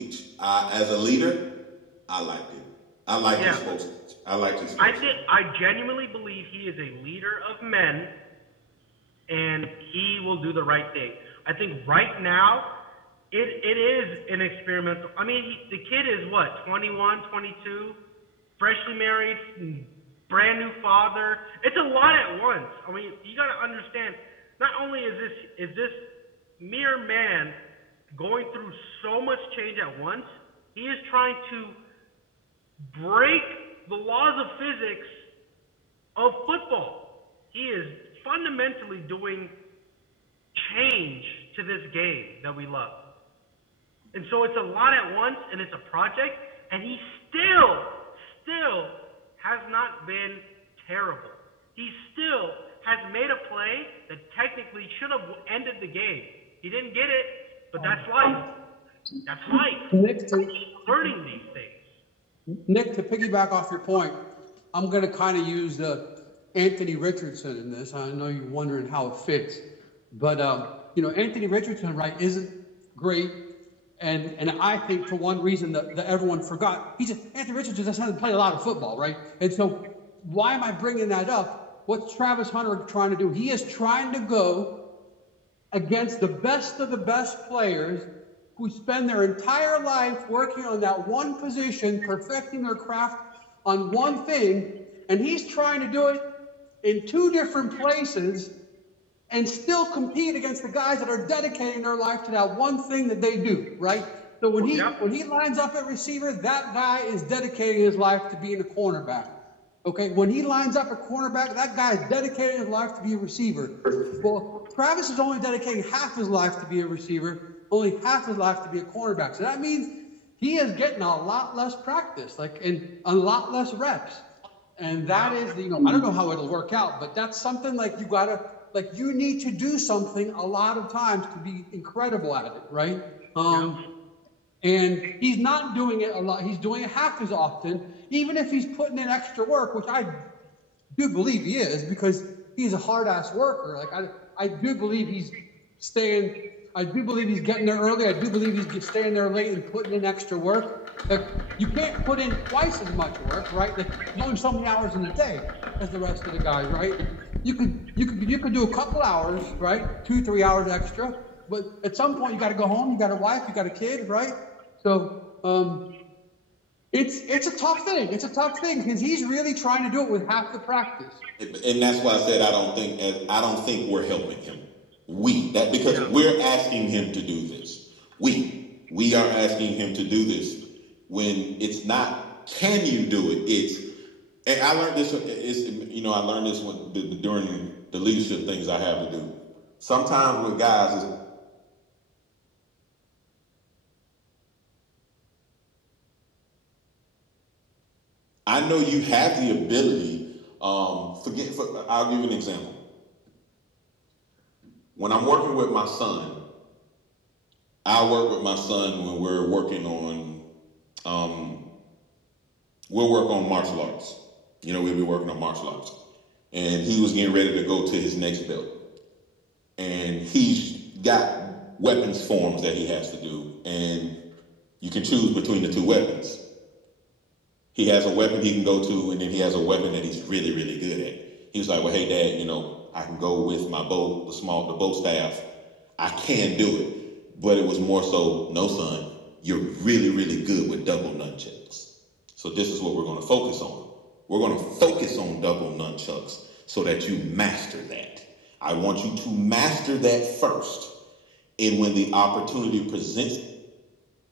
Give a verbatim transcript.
Uh, as a leader, I liked it. I liked yeah. his spokesman. I liked his spokesman. I did. I genuinely believe he is a leader of men, and he will do the right thing. I think right now, it it is an experimental. I mean, he, the kid is what, twenty-one, twenty-two, freshly married, brand new father. It's a lot at once. I mean, you got to understand. Not only is this is this mere man going through so much change at once, he is trying to break the laws of physics of football. He is fundamentally doing change to this game that we love. And so it's a lot at once, and it's a project, and he still, still has not been terrible. He still has made a play that technically should have ended the game. He didn't get it, but that's life. That's life. Nick, to, learning these things. Nick, to piggyback off your point, I'm going to kind of use the Anthony Richardson in this. I know you're wondering how it fits, but um, you know, Anthony Richardson, right, isn't great, and and I think for one reason that, that everyone forgot, he's a, Anthony Richardson doesn't play a lot of football, right? And so, why am I bringing that up? What's Travis Hunter trying to do? He is trying to go against the best of the best players who spend their entire life working on that one position, perfecting their craft on one thing, and he's trying to do it in two different places and still compete against the guys that are dedicating their life to that one thing that they do, right? So when he yep. when he lines up at receiver, that guy is dedicating his life to being a cornerback. Okay, when he lines up at cornerback, that guy is dedicating his life to be a receiver. Well, Travis is only dedicating half his life to be a receiver, only half his life to be a cornerback. So that means he is getting a lot less practice, like and a lot less reps. And that is, you know, I don't know how it'll work out, but that's something like you gotta, like you need to do something a lot of times to be incredible at it, right? Um, and he's not doing it a lot. He's doing it half as often, even if he's putting in extra work, which I do believe he is, because he's a hard-ass worker. Like I, I do believe he's staying. I do believe he's getting there early. I do believe he's staying there late and putting in extra work. Like you can't put in twice as much work, right? Like there's only so many hours in a day as the rest of the guys, right? You could, you could, you could do a couple hours, right? Two, three hours extra. But at some point, you got to go home. You got a wife. You got a kid, right? So um, it's it's a tough thing. It's a tough thing because he's really trying to do it with half the practice. And that's why I said I don't think I don't think we're helping him. We that because we're asking him to do this. We we are asking him to do this when it's not. Can you do it? It's and I learned this. It's, you know, I learned this when, during the leadership things I have to do. Sometimes with guys. It's, I know you have the ability, um, forget, for, I'll give you an example. When I'm working with my son, I work with my son when we're working on, um, we'll work on martial arts. You know, we'll be working on martial arts. And he was getting ready to go to his next belt. And he's got weapons forms that he has to do. And you can choose between the two weapons. He has a weapon he can go to, and then he has a weapon that he's really, really good at. He was like, well, hey, Dad, you know, I can go with my bow, the small, the bow staff. I can do it. But it was more so, no, son, you're really, really good with double nunchucks. So this is what we're going to focus on. We're going to focus on double nunchucks so that you master that. I want you to master that first. And when the opportunity presents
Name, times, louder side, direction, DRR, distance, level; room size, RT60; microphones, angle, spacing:
voice 1, 0.0-1.4 2.1-2.6 3.1-3.8 4.3-4.9 104.6-104.7 113.8-113.9 125.8-125.9 171.4-174.6 175.1-177.8 178.2-178.4 178.9-180.5 181.1-182.1 182.5-183.8 184.5-187.6 187.9-189.3 189.8-191.0 198.5-200.2 200.6-202.7 205.0-206.4 207.9-210.4 211.0-211.6 212.9-214.1 214.6-215.8 216.5-218.6 219.8-221.5 221.8-224.1 224.8-226.4 227.8-231.1 231.5-232.6 232.9-235.4 236.0-236.9 237.3-239.1 239.4-241.8 242.4-243.8 244.3-246.4 246.7-248.1 248.6-250.9 251.6-253.4, right 2 dB, 25° right, 2 dB, 1.9 m, -24 dB
voice 2, 4.8-8.1 9.3-12.6 13.3-17.9 18.6-19.9 20.3-24.1 24.6-25.9 26.6-27.5 28.1-30.2 30.8-31.7 32.8-33.4 33.9-35.2 36.2-37.0 37.5-37.9 38.2-39.5 40.5-42.9 44.1-46.3 46.7-47.8 48.2-48.9 49.4-50.4 50.9-51.2 51.8-52.5 52.8-56.2 56.6-57.3 57.7-58.4 59.3-59.9 60.5-61.7 104.8-104.9 125.1-125.3 133.5-133.7 135.0-135.1 145.3-145.4 147.2-147.3 154.0-154.1 167.3-167.4 171.2-171.3 175.9-176.1, right 6 dB, 60° right, 11 dB, 0.7 m, -25 dB
voice 3, 59.9-60.5 62.5-64.1 64.7-66.0 66.5-69.6 70.1-70.6 71.0-72.5 73.0-73.3 74.0-79.7 80.2-81.5 81.9-84.7 85.7-88.0 88.6-93.2 93.6-94.7 95.1-96.2 96.8-98.5 99.3-104.0 104.4-109.2 109.8-113.7 114.2-114.4 114.7-117.4 117.7-119.9 120.4-124.2 124.8-128.4 128.7-133.0 133.3-133.8 134.6-137.8 138.1-140.2 141.0-142.2 142.6-144.1 144.4-145.3 145.8-146.3 146.7-150.7 151.1-151.3 151.6-153.9 154.1-155.4 155.8-157.0 157.4-161.1 161.5-164.3 164.8-165.1 165.4-165.8 166.9-171.1, left 2 dB, 30° left, 10 dB, 0.7 m, -25 dB
Rats Gnawing Scratching Squeaking and Scuttling, 148.0-149.2 149.4-150.0 150.5-157.6 158.1-159.9 160.5-160.8 161.3-161.4 162.3-162.4 162.7-162.9, left 2 dB, 70° left, 1.9 m, -39 dB
sound 1, 151.0-160.9, left 1 dB, 50° left, 0.9 m, -29 dB
12.0 x 11.5 x 9.3 m, 1.2 s
head